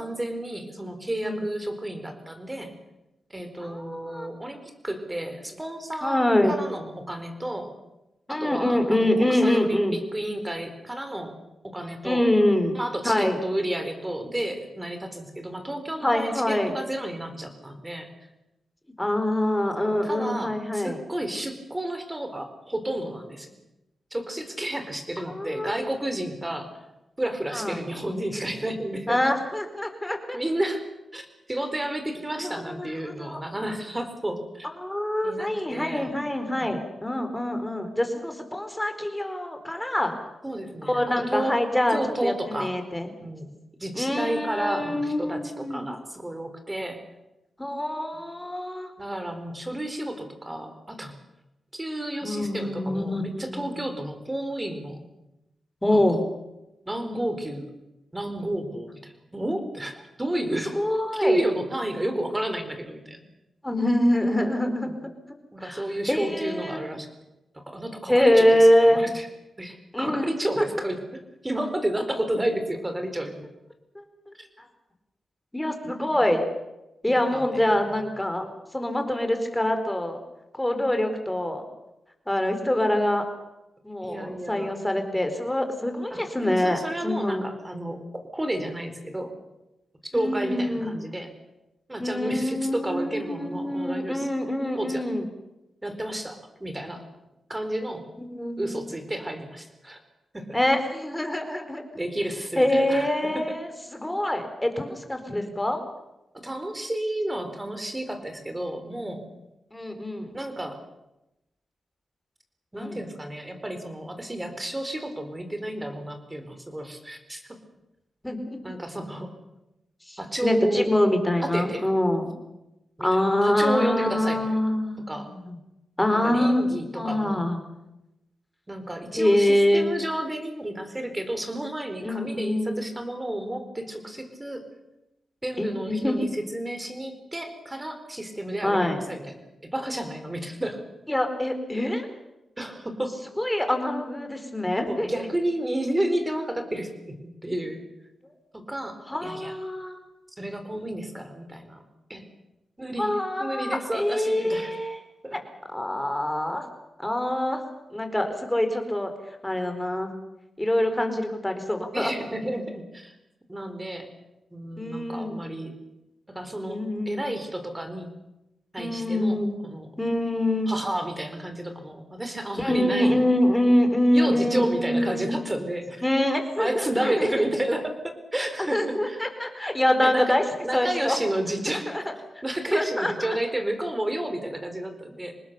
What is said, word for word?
完全にその契約職員だったんで、えーと、オリンピックってスポンサーからのお金と、あとはあの国際オリンピック委員会からのお金と、まあ、あとチケット売り上げとで成り立つんですけど、まあ、東京の場合チケットがゼロになっちゃったんで、あただ、はいはい、すっごい出向の人がほとんどなんですよ。直接契約してるのって外国人かフラフラしてる日本人しかいないんでみんな仕事辞めてきましたなんていうのはなかなかそう。ああ、はいはいはいはい。うんうんうん。じゃあそのスポンサー企業からそうですね。こうなんかはいじゃあちょっとやってねって、うん、自治体からの人たちとかがすごい多くて、だからもう書類仕事とかあと給与システムとかもめっちゃ東京都の公務員の何号給何号号みたいな、おどういう給与の単位がよくわからないんだけどみたいななんかそういう昇給のがあるらしくて、だからあなた係長ですかって言われて、係長ですかみたいな、今までなったことないですよ係長に。いやすごい。いやもうじゃあなんかそのまとめる力と行動力とあの人柄がもう採用されてすごいすごいですね。それはもうなんかあのコネじゃないですけど紹介みたいな感じで、まあちゃんと面接とかは受けるもののもらえるし、こうじゃやってましたみたいな感じの嘘ついて入りました。えできるっすみたいな。えー、すごい。え楽しかったですか？楽しいのは楽しかったですけど、もう、うんうん、なんかなんていうんですかね、やっぱりその私役所仕事向いてないんだろうなっていうのはすごいなんかその課長ネット事務みたいな、当てて、うん、課長を呼んでくださいとか、あ倫理とかもなんか一応システム上で倫理出せるけど、その前に紙で印刷したものを持って直接全部の人に説明しに行ってからシステムであげてくださいみたいな、えバカじゃないのみたいな。いやええすごいアナログですね。逆に二重に手間かかってるっていうとか、いやいやそれが公務員ですからみたいな、え無理無理です私みたいな。ああなんかすごいちょっとあれだな、いろいろ感じることありそうだな。なんでうん、なんかあんまりだからその偉い人とかに対してのこの母みたいな感じとかも私はあんまりない幼児長みたいな感じだったんで、あいつダメてるみたいな。いやなんか大好き仲良しの次長仲良しの次長がいて向こうもようみたいな感じだったんで。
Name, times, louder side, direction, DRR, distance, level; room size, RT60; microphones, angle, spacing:
voice 1, 0.0-2.7 3.3-7.7 8.3-11.3 11.6-12.3 12.7-18.1 19.8-23.5 24.1-26.7 27.2-29.2 30.3-30.8 31.1-34.7 35.2-36.1 36.5-36.8 40.4-41.6 41.9-42.7 43.2-43.5 43.8-47.0 49.0-51.2 51.7-55.0 55.9-56.2 56.9-57.7 58.1-60.8 61.1-63.3 64.8-65.0 65.5-67.1 67.5-69.3 69.6-73.3 74.3-74.5 76.1-76.2 77.0-77.6 84.0-84.7 86.1-89.3 90.0-91.3 91.9-94.3 94.8-95.0 95.8-97.0 97.5-98.0 98.6-100.0 100.3-100.5 101.9-103.4 105.3-105.6 106.4-109.3 110.3-110.8 112.7-117.4 118.6-119.3 120.2-120.9 121.4-121.9 123.0-124.6 125.1-125.3 126.1-127.4 128.7-134.7 135.4-139.4 139.7-140.8 142.6-143.1 144.9-147.2 147.4-147.8 148.5-149.5 150.4-151.8 152.1-152.2 152.8-153.1 153.4-154.7 155.2-155.4 161.9-163.2 163.5-164.1 164.5-165.8 166.3-168.1 168.7-169.9 170.7-173.2 174.1-176.0 176.6-179.2 180.0-181.9 182.4-185.4, right 1 dB, 15° right, 7 dB, 4.3 m, -31 dB
voice 2, 3.6-4.3 6.0-6.5 8.3-10.0 12.0-12.8 13.0-13.4 16.0-16.7 19.0-21.0 25.2-25.8 27.5-27.8 29.1-30.4 32.4-32.9 33.2-33.4 34.8-40.1 40.8-43.1 44.0-45.8 47.6-48.9 52.2-53.7 55.8-56.2 60.7-61.4 63.6-64.9 65.6-66.8 68.1-69.0 69.9-70.3 70.6-70.7 73.9-74.0 74.6-74.7 75.5-76.4 77.0-78.4 78.7-80.2 80.6-81.6 82.3-83.2 83.8-87.4 90.1-90.9 92.0-95.2 98.2-98.8 100.5-101.8 102.6-105.8 109.7-110.3 112.7-113.0 118.2-118.6 120.1-122.3 123.0-125.6 126.0-127.6 129.1-129.9 132.0-132.9 135.6-136.2 138.6-139.0 141.1-142.1 143.4-145.1 149.1-150.0 153.0-155.0 155.7-156.7 157.0-157.6 157.9-159.1 159.4-160.2 160.6-162.1 164.8-165.4 166.7-167.3 168.8-169.6 170.0-170.7 172.6-175.4 176.0-176.7 176.9-177.4 178.7-180.4 180.7-181.2 181.7-182.0 182.7-183.4, left 1 dB, 10° left, 6 dB, 4.4 m, -25 dB
25.5 x 19.5 x 6.9 m, 0.94 s
cardioid pair, 75°, 0 cm